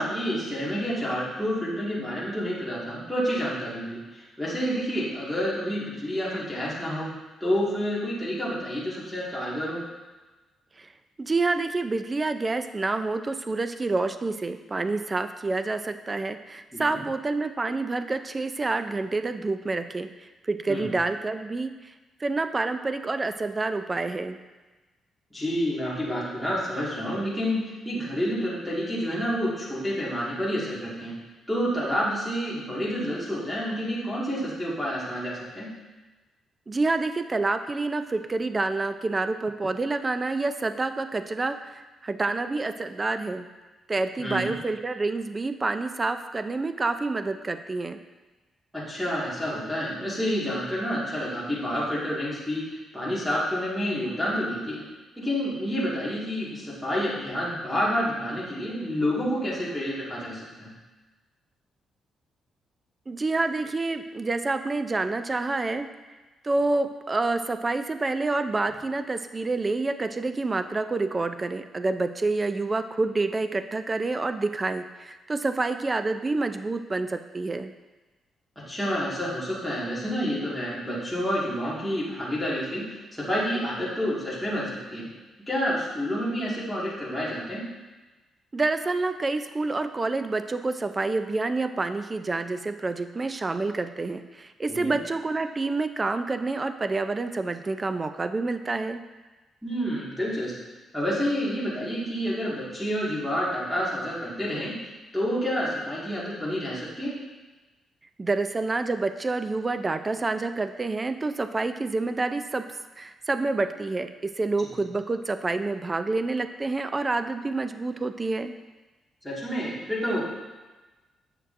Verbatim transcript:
ये सिरेमिक या charcoal filter के बारे में तो नहीं पता था, तो अच्छी जानकारी मिली। वैसे देखिए, अगर कभी बिजली या फिर गैस ना हो, तो फिर कोई तरीका बताइए जो सबसे कारगर हो? जी हाँ, देखिए बिजली या गैस ना हो तो सूरज की रोशनी से पानी साफ किया जा सकता है। ठीक साफ है। बोतल में पानी भरकर छह से आठ घंटे तक धूप में रखें। फिटकरी हुँ। डालकर भी फिर ना पारंपरिक और असरदार उपाय है। जी, मैं आपकी बात को ना समझ रहा हूँ, लेकिन ये घरेलू त तरीके जो है ना, वो छोटे पैमाने पर ही असर करते हैं। तो तालाब जैसे बड़े जो जल स्रोत हैं, उनके लिए कौन-से सस्ते उपाय आज़माए जा सकते हैं? जी हाँ, देखिए तालाब के लिए ना फिटकरी डालना, किनारों पर पौधे लगाना या सतह का कचरा हटाना भी असरदार है। तैरती हुँ। बायोफिल्टर रिंग्स भी पानी साफ करने में काफ़ी मदद करती हैं। अच्छा, ऐसा होता है। वैसे ये जानकर ना अच्छा लगा कि बायोफ़िल्टर रिंग्स भी पानी साफ़ करने में योगदान तो देती है। लेकिन ये बताइए कि सफाई अभियान बार-बार दोहराने के लिए लोगों को कैसे प्रेरित रखा जा सकता है? जी हाँ, देखिए जैसा आपने जानना चाहा है, तो अ, सफाई से पहले और बाद की ना तस्वीरें लें या कचरे की मात्रा को रिकॉर्ड करें। अगर बच्चे या युवा खुद डेटा इकट्ठा करें और दिखाएं, तो सफाई की आदत भी मजबूत बन सकती है। अच्छा, ऐसा हो सकता है। वैसे ना ये तो है, बच्चों और युवाओं की भागीदारी से सफाई की आदत तो सच में बन सकती है। क्या स्कूलों में भी ऐसे प्रोजेक्ट करवाए जाते हैं? दरअसल ना कई स्कूल और कॉलेज बच्चों को सफाई अभियान या पानी की जांच जैसे प्रोजेक्ट में शामिल करते हैं। इससे जी। बच्चों को ना टीम में काम करने और पर्यावरण समझने का मौका भी मिलता है। हुँ, दिलचस्प। अ, वैसे ये बताइए कि अगर बच्चे और युवा डाटा साझा करते रहें, तो क्या सफाई की आदत बनी रह सकती है? दरअसल ना जब बच्चे और युवा डाटा साझा करते हैं तो सफाई की जिम्मेदारी सब सब में बढ़ती है। इससे लोग जी। खुद ब खुद सफाई में भाग लेने लगते हैं और आदत भी मजबूत होती है। सच में? फिर तो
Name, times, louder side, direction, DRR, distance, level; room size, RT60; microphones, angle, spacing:
voice 1, 0.0-7.1 7.4-9.8 16.7-17.0 20.7-20.9 25.3-31.1 31.5-35.7 44.2-44.5 48.7-54.8 55.2-60.7 78.6-85.1 85.5-87.6 94.7-95.0 99.6-100.5 100.9-104.7 105.1-107.1 119.2-120.2, equal, 5° left, -8 dB, 1.7 m, -29 dB
voice 2, 11.2-21.9 22.2-24.4 36.7-43.5 43.9-48.0 63.1-65.9 66.4-77.7 88.5-99.0 108.2-112.6 113.0-118.5, right 3 dB, 20° right, 9 dB, 0.3 m, -28 dB
9.1 x 6.0 x 2.5 m, 1.2 s
cardioid pair, 155°, 0 cm